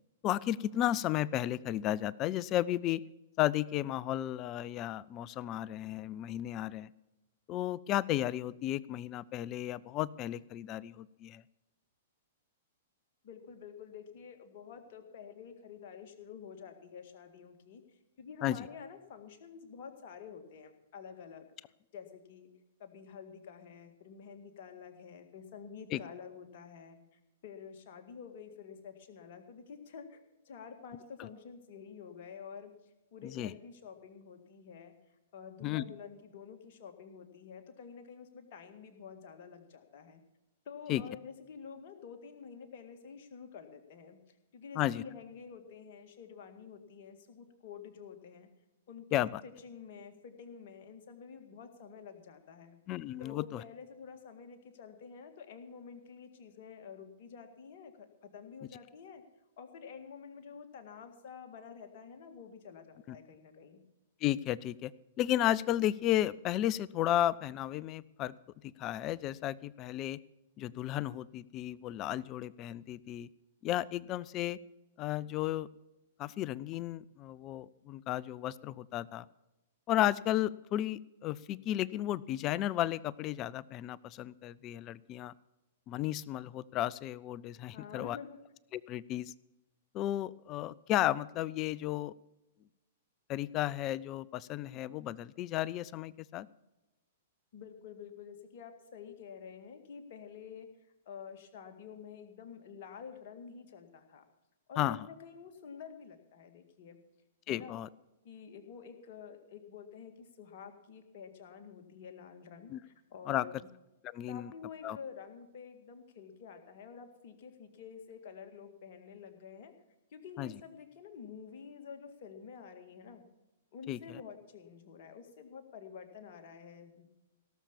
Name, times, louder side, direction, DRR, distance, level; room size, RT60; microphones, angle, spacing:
voice 1, 0.2-3.0 3.4-6.9 7.5-11.4 18.4-18.7 25.9-26.0 31.2-31.3 33.2-33.5 35.6-35.8 40.9-41.0 44.8-45.0 49.1-49.4 52.9-53.6 63.1-63.2 64.2-64.9 65.2-68.3 68.6-70.2 70.6-73.3 73.6-74.6 75.0-75.7 76.2-79.3 79.9-85.3 85.9-88.2 88.7-89.3 89.9-92.1 93.3-96.5 104.8-105.0 107.5-107.9 112.7-112.8 113.3-113.5 114.0-114.5 114.8-115.0 120.4-120.5 123.9-124.2, left 13 dB, 30° left, 22 dB, 0.4 m, -33 dB
voice 2, 13.2-17.8 18.2-21.4 21.9-22.5 22.8-32.7 33.1-34.9 35.3-40.2 40.7-44.2 44.5-48.5 48.9-52.8 53.2-59.2 59.6-63.8 87.7-88.4 97.5-100.7 101.1-104.2 104.7-107.0 107.5-107.8 108.2-113.7 114.3-119.7 120.1-123.2 123.7-127.0, left 6 dB, 45° left, 6 dB, 1.9 m, -49 dB
17.0 x 7.2 x 7.0 m, 0.98 s
figure-of-eight pair, 105°, 0 cm